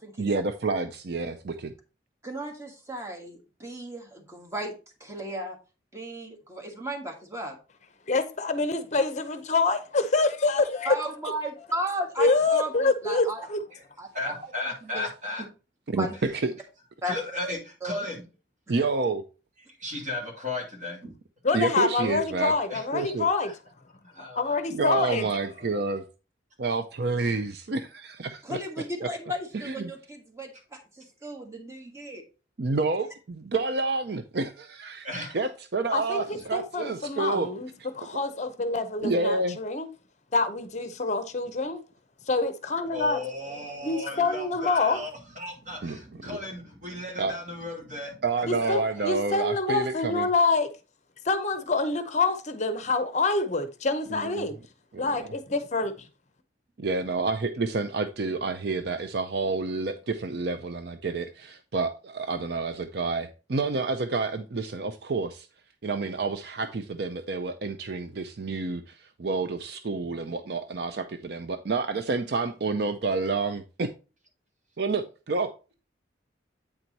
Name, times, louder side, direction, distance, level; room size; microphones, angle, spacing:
voice 1, 0.2-1.7 15.9-16.1 16.3-16.5 18.7-19.2 21.5-22.5 22.9-23.3 24.7-26.0 26.6-28.6 29.5-29.9 32.6-35.1 35.3-37.5 38.0-38.1 39.0-39.6 45.8-46.0 46.3-46.4 47.2-47.4 48.2-50.3 54.1-54.5 54.9-55.3 56.8-65.5 65.8-73.9 74.8-75.5, right 3 dB, 60° right, 0.5 m, -29 dB
voice 2, 2.2-4.7 5.0-5.6 5.9-7.6 10.8-13.5 14.0-14.1 14.8-15.0 15.9-16.1 17.0-17.2 17.8-18.0 28.4-32.2, right 1 dB, 15° right, 1.4 m, -35 dB
voice 3, 8.1-10.9 12.2-13.6 21.4-23.5 24.4-25.2 35.9-37.7 38.0-39.9 40.3-41.8 42.3-43.2 43.8-45.0 48.5-50.7 51.2-54.6 55.0-56.1, left 3 dB, 40° left, 0.7 m, -26 dB
voice 4, 14.1-15.4 17.0-18.2 19.7-21.1 22.7-22.9 23.4-23.5 24.0-25.7 27.3-27.4 35.0-35.4 36.3-36.5 42.9-49.0, left 2 dB, 45° right, 2.7 m, -36 dB
8.8 x 4.5 x 4.1 m
head